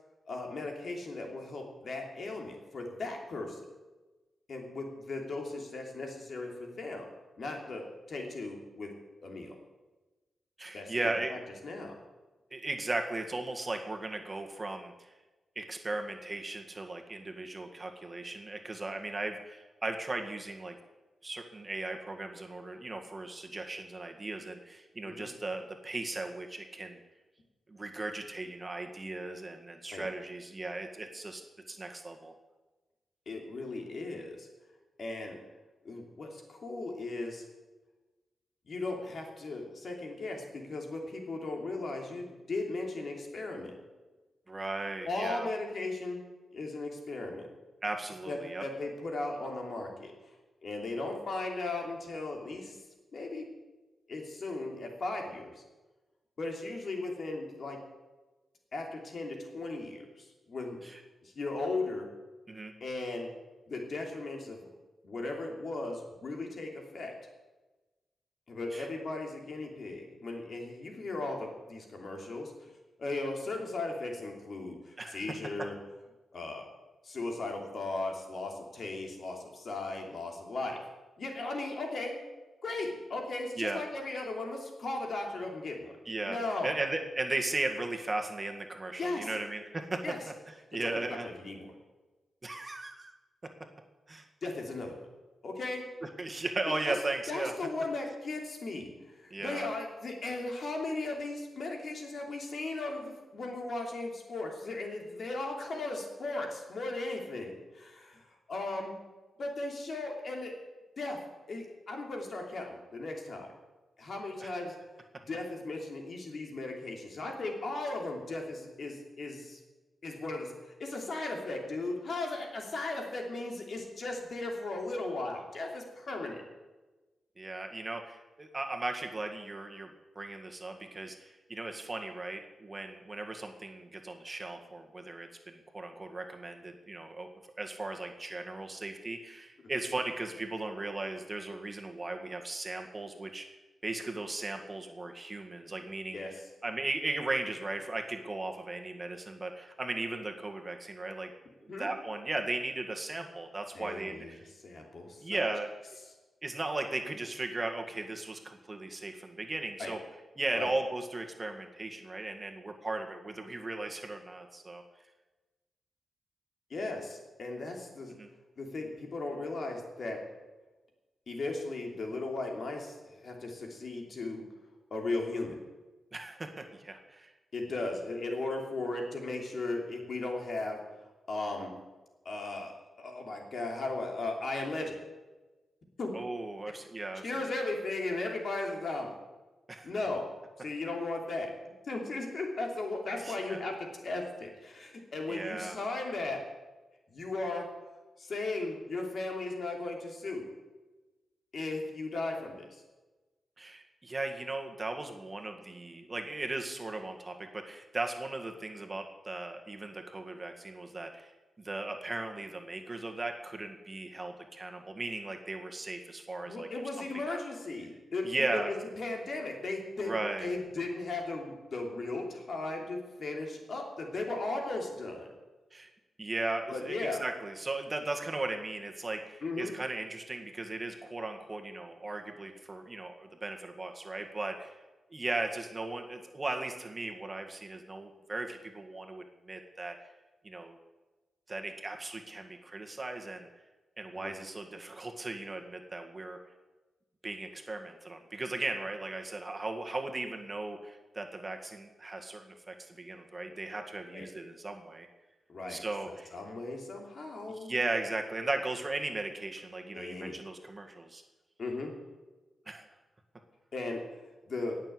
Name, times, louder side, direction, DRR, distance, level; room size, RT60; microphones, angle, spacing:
voice 1, 0.3-3.6 4.5-7.1 7.4-8.9 9.2-9.6 10.7-11.9 25.0-25.3 29.9-30.1 33.3-34.5 35.0-35.4 35.8-37.4 38.7-43.7 45.1-46.2 46.5-47.5 48.3-50.1 50.6-52.8 53.1-53.5 54.1-55.5 56.4-57.8 58.7-60.8 61.2-62.1 62.8-63.3 63.7-64.7 65.0-67.2 68.5-72.5 73.0-75.8 76.3-76.7 77.0-80.8 81.2-82.2 82.6-85.9 86.2-86.8 89.0-89.3 90.0-90.2 90.8-91.7 94.4-95.1 95.4-95.8 96.6-97.0 97.3-109.0 109.4-110.5 111.0-111.2 111.5-113.5 114.0-114.7 115.3-119.6 120.0-126.4 146.1-146.4 151.7-151.9 153.7-154.3 154.6-155.4 159.8-159.9 160.5-160.7 166.7-168.1 168.6-170.2 171.3-174.4 174.9-175.6 177.5-180.8 181.3-181.7 182.2-185.0 186.0-186.1 187.2-189.1 189.8-190.3 190.6-191.6 191.9-196.5 197.1-197.7 198.2-200.5 201.5-202.7 216.4-225.3 226.7-227.3 229.4-229.7 244.1-244.3 254.1-254.3 255.5-257.8 259.9-260.4 261.6-261.9 263.7-264.1 264.5-264.8, left 2 dB, 60° left, 2 dB, 2.9 m, -37 dB
voice 2, 10.6-11.3 12.5-15.1 15.6-20.8 21.2-27.0 27.7-31.4 31.7-32.3 44.5-45.5 47.8-48.6 60.8-61.0 62.5-62.7 68.7-68.9 75.0-75.2 75.6-75.7 83.6-83.8 86.1-86.4 86.6-91.3 92.4-93.1 93.4-93.5 94.1-94.3 96.0-97.5 99.3-99.7 114.4-114.5 127.4-129.9 130.2-137.3 137.6-143.5 143.8-146.2 146.6-151.3 151.6-154.4 155.2-155.7 156.4-160.0 160.4-164.8 168.2-168.3 176.1-177.3 186.1-187.3 189.7-189.9 193.2-193.6 195.3-195.8 203.6-211.3 211.6-216.7 217.1-217.4 218.2-218.7 220.0-220.5 225.7-225.9 226.2-234.7 235.1-240.0 240.4-240.8 241.5-243.5 244.0-246.4 247.2-255.1 255.7-256.3 257.5-261.2 262.7-262.9, right 2 dB, 30° right, 4 dB, 1.9 m, -37 dB
18.0 x 6.9 x 7.8 m, 1.2 s
cardioid pair, 60°, 0 cm